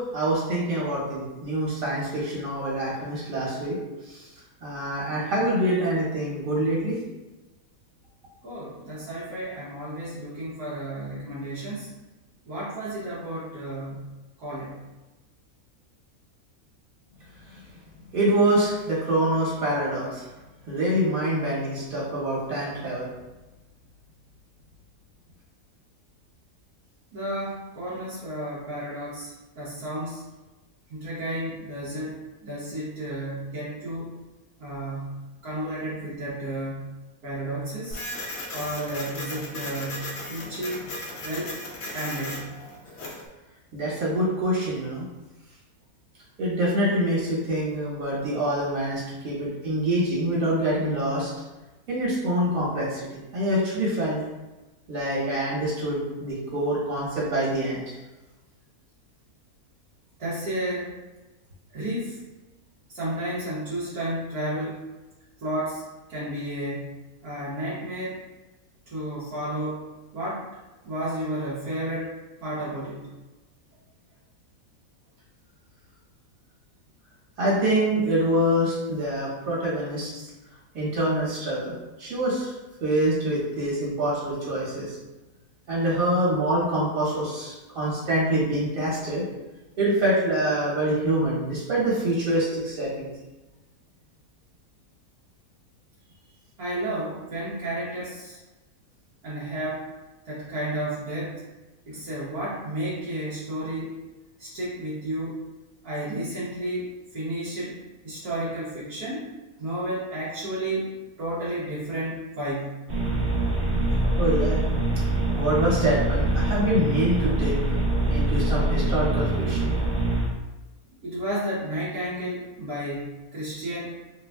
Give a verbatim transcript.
I was thinking about the new science fiction novel I finished last week. Uh, and have you read anything good lately? Oh, the sci-fi. I'm always looking for uh, recommendations. What was it about? Uh, call it. It was The Chronos Paradox. Really mind bending stuff about time travel. The Cornus uh, paradox. That sounds intriguing. Does it? Does it uh, get too uh, convoluted with that uh, paradoxes, or uh, is it uh, pretty well handled? That's a good question, you know. It definitely makes you think, uh, but the author managed to keep it engaging without getting lost in its own complexity. I actually felt like I understood the core concept by the end. That's a relief. Sometimes unchoose time travel plots can be a, a nightmare to follow. What was your favorite part about it? I think it was the protagonist's internal struggle. She was faced with these impossible choices, and her moral compass was constantly being tested. It felt uh, very human, despite the futuristic settings. I love when characters and have that kind of depth. It's a what make a story stick with you. I recently finished historical fiction novel, actually totally different vibe. Oh yeah, what was that one? I have been meaning to dip into some historical fiction. It was that Nightingale by Christian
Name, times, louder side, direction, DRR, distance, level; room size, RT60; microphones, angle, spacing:
voice 1, 0.0-3.8 4.1-4.3 4.6-7.0 18.1-20.2 20.7-23.1 43.7-45.1 46.4-51.3 51.9-53.0 53.3-54.2 54.9-57.9 77.4-80.3 80.8-82.5 82.8-85.0 85.7-89.2 89.8-93.1 114.2-114.6 115.4-117.6 118.1-119.7, right 1 dB, 70° right, -6 dB, 1.7 m, -25 dB
voice 2, 8.4-11.9 12.4-14.8 27.1-30.2 30.9-34.1 34.6-36.9 37.2-38.0 38.5-40.8 41.2-41.5 41.9-42.5 60.2-60.9 61.7-62.2 62.9-64.8 65.4-66.9 67.2-68.3 68.9-69.9 70.1-70.5 70.8-73.1 96.6-98.4 99.2-99.9 100.2-101.4 101.9-103.9 104.4-105.4 105.8-106.8 107.1-109.3 109.6-110.9 111.2-112.8 121.0-124.0, right 1 dB, 85° right, -8 dB, 1.3 m, -32 dB
Printer, 37.9-43.3, left 1 dB, 55° left, 0.8 m, -36 dB
sound 1, 112.9-120.3, right 1 dB, 50° right, 1.1 m, -24 dB
3.5 x 3.1 x 2.2 m, 1.1 s
omnidirectional pair, 1.5 m